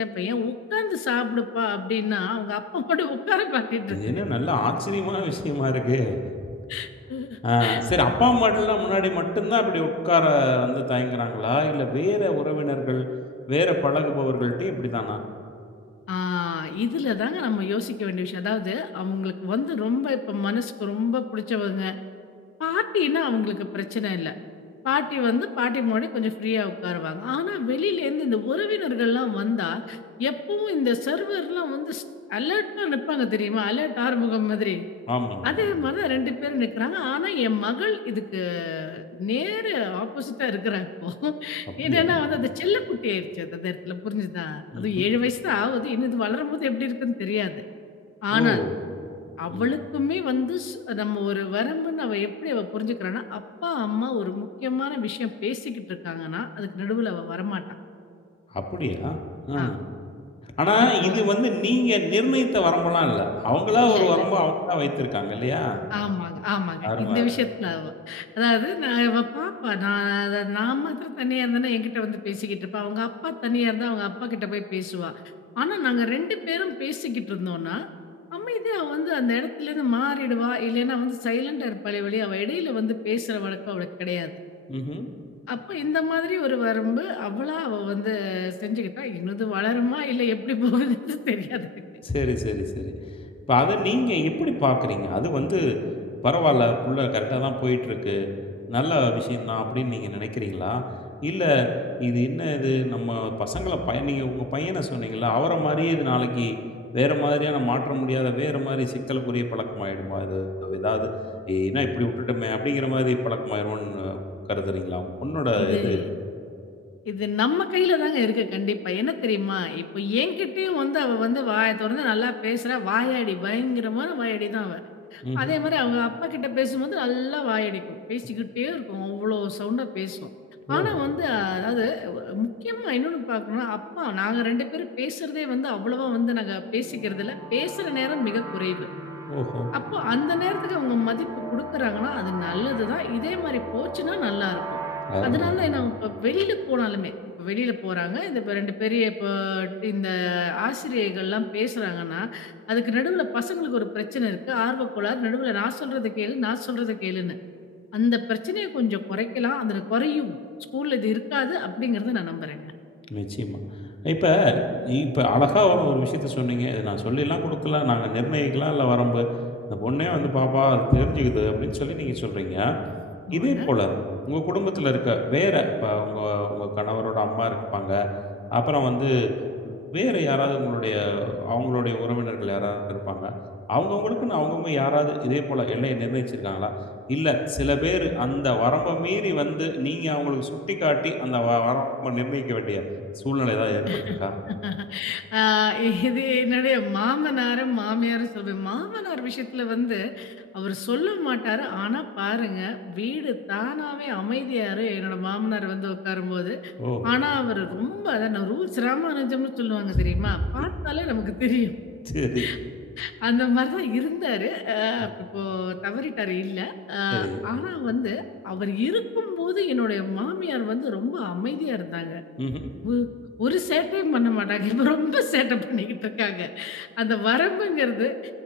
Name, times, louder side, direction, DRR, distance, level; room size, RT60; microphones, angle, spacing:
voice 1, 0.0-4.2 6.7-7.8 16.1-22.0 22.6-24.4 24.8-32.0 32.3-34.9 35.4-47.6 48.2-48.6 49.4-57.6 59.5-59.7 60.8-61.2 63.9-64.2 65.9-75.1 75.6-77.9 78.3-84.3 85.5-91.7 115.6-116.2 117.1-124.8 125.1-130.3 130.7-138.9 139.7-144.8 145.2-147.1 147.4-157.4 157.9-160.4 160.7-162.7 173.3-173.7 193.9-194.2 194.5-206.7 207.0-211.7 212.4-212.6 213.0-222.2 222.8-223.1 223.4-228.2, left 6 dB, 80° left, 9 dB, 0.3 m, -26 dB
voice 2, 3.9-6.2 7.4-13.1 13.5-15.2 35.1-35.6 41.8-42.2 44.7-45.0 48.3-48.7 49.5-49.7 58.5-59.2 59.5-59.8 60.6-65.8 66.8-67.3 84.7-85.1 92.1-92.9 93.5-95.8 96.2-98.3 98.7-100.8 101.2-101.7 102.0-106.6 106.9-111.1 111.5-114.2 114.5-116.0 125.2-125.5 130.7-130.9 139.3-139.7 145.1-145.7 163.1-163.6 164.0-169.3 169.7-172.8 173.3-173.9 174.3-178.1 178.5-179.3 179.6-183.3 183.7-186.7 187.1-192.8 193.2-193.9 194.2-194.3 206.8-207.1 209.9-210.1 212.1-212.5 217.1-217.4 222.4-222.7, left 2 dB, 30° left, 6 dB, 0.5 m, -24 dB
sound 1, 136.8-147.2, right 2 dB, 20° right, 0.8 m, -36 dB
14.5 x 7.7 x 2.9 m, 2.5 s
head